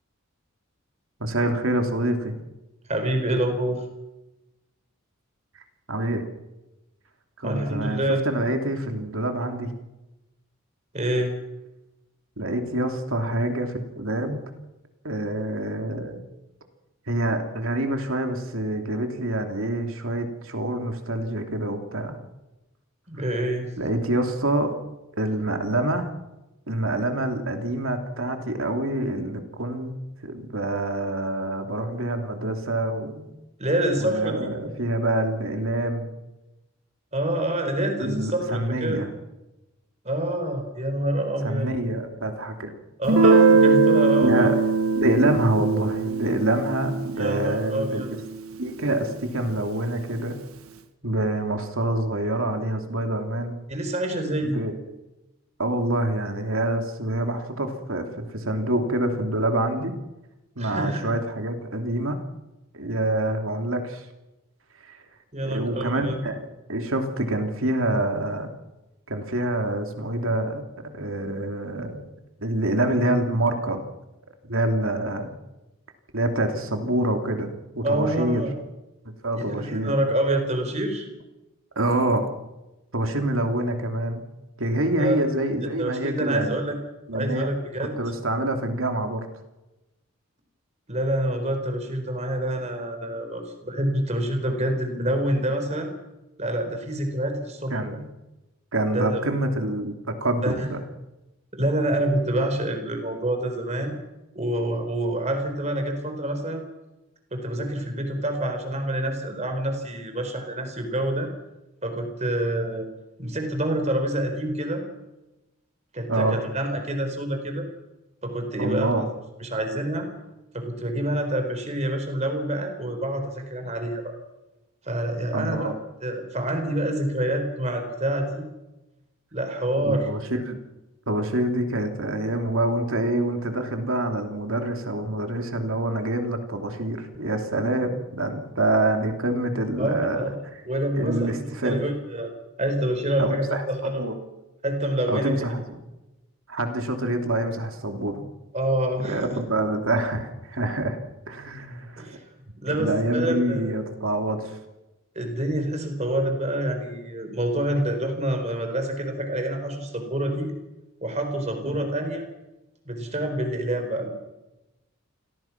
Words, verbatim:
مساء الخير يا صديقي. حبيبي، ايه الاخبار؟ عامل ايه؟ كنت الحمد شفت لله. انا لقيت ايه في الدولاب عندي. ايه؟ لقيت يا اسطى حاجة في الدولاب. آه هي غريبة شوية بس جابت لي يعني ايه شوية شعور نوستالجيا كده وبتاع. ايه؟ لقيت يا اسطى المقلمة المقلمة القديمة بتاعتي قوي اللي كنت ب... بروح بيها المدرسة و... اللي هي الصفرة دي. وفيها بقى الأقلام اه اه اللي هي الصفرة اللي السمنية. كانت. اه يا نهار ابيض. سمنية فاتحة كده. اه اه افتكرتها، اه اه. يا بأقلامها والله بأقلامها ب... يا نهار ابيض. بالاستيكة استيكة ملونة كده، بمسطرة صغيرة عليها سبايدر مان. هي لسه عايشة زي دي؟ ب... اه والله يعني هي هي محطوطة في... في... في صندوق كده في الدولاب عندي مع شوية حاجات قديمة. يا مقولكش. يا نهار وكمان ابيض. شفت كان فيها كان فيها اسمه ايه ده. آه، الأقلام اللي هي الماركة، اللي هي اللي هي بتاعت السبورة وكده وطباشير. اه فيها يا يا طباشير. نهارك ابيض، طباشير. اه طباشير ملونة كمان. كي- هي هي لا، زي زي ما هي الطباشير ده انا عايز كده. اقول لك لأن عايز اقول لك هي كنت بجد. بستعملها في الجامعة برضه. لا لا، انا موضوع الطباشير ده معايا. لا انا انا بحب الطباشير ده بجد، الملون ده مثلا. لا لا، ده فيه ذكريات للصبح ده. كان كان ده ده قمة ده التقدم ده. لا لا لا، انا كنت بعشق الموضوع ده زمان. و- و- وعارف انت بقى، انا جيت فتره مثلا كنت بذاكر في البيت وبتاع، فعشان اعمل لنفسي اعمل نفسي بشرح لنفسي والجو ده. فكنت آه، مسكت ظهر ترابيزه قديم كده. كانت كانت اه غامقه كده، سودا كده. فكنت ايه بقى، خلاص الله. مش مش عايزينها. فكنت بجيب انا طباشير يا باشا ملون بقى، وبقعد اذاكر انا عليها بقى. فانا بقى الله. كنت فعندي بقى ذكريات مع البتاعه دي. لا حوار. الطباشير الطباشير دي كانت أيام بقى، وأنت إيه وأنت داخل بقى على المدرس أو المدرسة اللي هو أنا جايب لك طباشير، يا سلام ده أنت يعني قمة ال اه اه ولما مثلا تسأل الاستفادة. يقول عايز طباشيرة ولا أو حاجة، امسح تفضل حاطط السبورة. حتة أو ملونة تمسح كده. حد شاطر يطلع يمسح السبورة. اه ياخد بقى بتاع. لا بس الأيام دي فعلا ما تتعوضش. الدنيا تحس اتطورت بقى يعني. موضوع اللي رحنا مدرسة كده فجأة لقينا حشوا السبورة دي، وحطوا سبورة تانية بتشتغل بالأقلام بقى.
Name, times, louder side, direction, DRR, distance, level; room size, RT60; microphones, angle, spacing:
voice 1, 1.2-2.3 5.9-6.2 7.4-9.7 12.4-14.4 15.0-16.2 17.1-22.2 23.8-24.7 25.2-26.1 26.7-29.9 30.2-33.3 33.9-36.1 38.0-39.1 41.4-42.7 44.2-44.6 44.9-48.0 48.6-50.4 51.0-53.6 54.4-54.7 55.6-60.0 60.6-62.2 62.7-64.1 64.8-65.0 65.4-68.5 69.1-70.6 70.9-72.1 72.4-73.8 74.4-75.3 76.1-78.4 79.0-79.9 81.7-82.3 82.9-84.2 84.6-86.6 87.1-87.5 88.0-89.3 97.7-98.1 98.7-100.8 116.1-116.4 118.6-119.0 125.3-125.7 129.8-130.6 131.1-140.3 140.9-141.8 143.2-144.1 145.1-145.8 146.5-148.2 149.0-151.0 151.3-152.1 152.8-154.6 161.6-161.8, right 1 dB, 70° right, 5 dB, 3.1 m, -26 dB
voice 2, 2.9-3.8 7.4-8.2 10.9-11.3 23.1-23.7 33.6-34.5 37.1-39.1 40.0-41.7 43.0-44.5 47.2-48.1 53.7-54.6 60.6-61.1 65.3-66.2 77.8-78.5 79.4-81.1 85.0-85.2 85.8-86.8 87.1-88.0 90.9-95.9 96.4-97.7 98.9-99.2 100.4-100.7 101.5-104.0 104.3-106.6 107.3-111.3 111.8-112.9 113.2-114.8 115.9-117.7 118.2-119.0 119.4-120.1 120.5-124.1 124.9-125.7 126.0-128.5 129.3-130.1 139.8-140.4 140.7-142.3 142.6-144.1 144.6-145.4 148.5-149.4 152.0-152.2 152.6-153.8 155.1-160.5 161.0-162.2 162.9-164.1, right 1 dB, 30° right, 6 dB, 4.4 m, -27 dB
Guitar, 43.1-48.6, right 4 dB, 90° right, 1.7 m, -21 dB
28.5 x 21.5 x 6.1 m, 1.0 s
head